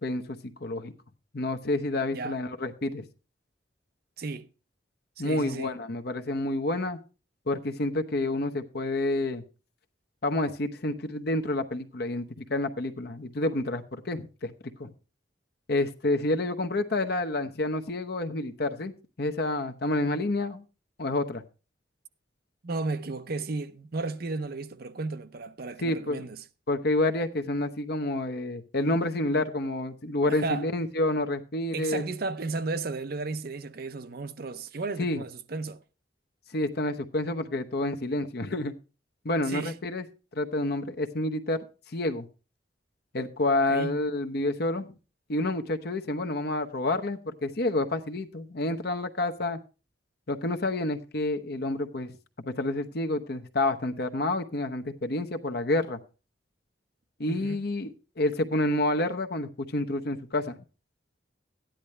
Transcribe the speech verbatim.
suspenso psicológico. No sé si te has visto la de Ya. No Respires. Sí, sí, sí, Muy sí. buena, me parece muy buena porque siento que uno se puede, vamos a decir, sentir dentro de la película, identificar en la película. Y tú te preguntarás, ¿por qué? Te explico. Este, si ya le dio completa, es la del anciano ciego, es militar, ¿sí? ¿Es esa, estamos en la misma línea o es otra? No, me equivoqué, sí. No respires, no lo he visto, pero cuéntame para, para que me Sí, por- recomiendes. porque hay varias que son así como, eh, el nombre es similar, como lugar en Ajá, silencio, no exacto. Yo respires. estaba pensando esa del lugar en silencio que hay esos monstruos. Igual es de como de Sí, suspenso. sí, está en el suspenso porque todo en silencio. Bueno, no Sí, respires, trata de un hombre, es militar ciego, el ok. cual vive solo. Y unos muchachos dicen, bueno, vamos a robarle porque es ciego, es facilito. Entran a la casa. Lo que no sabían es que el hombre, pues, a pesar de ser ciego, te- está bastante armado y tiene bastante experiencia por la guerra. Ujú. Y él se pone en modo alerta cuando escucha intruso en su casa.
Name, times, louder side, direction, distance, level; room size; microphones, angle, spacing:
voice 1, 0.0-0.9 1.3-3.0 5.2-7.0 7.5-9.4 10.2-14.5 14.8-14.9 15.7-20.6 21.0-21.4 25.8-26.3 26.7-32.0 35.0-35.2 36.5-38.7 39.2-40.0 40.3-41.6 41.9-42.3 43.1-44.9 45.3-49.6 50.3-52.1 52.5-56.0 57.2-60.6, left 2 dB, 60° left, 0.9 m, -29 dB
voice 2, 4.2-4.5 5.2-5.8 22.6-26.4 30.3-30.7 31.7-35.8 39.5-39.7 43.7-44.0 57.3-57.6, right 3 dB, 55° right, 0.6 m, -34 dB
13.0 x 10.5 x 3.3 m
head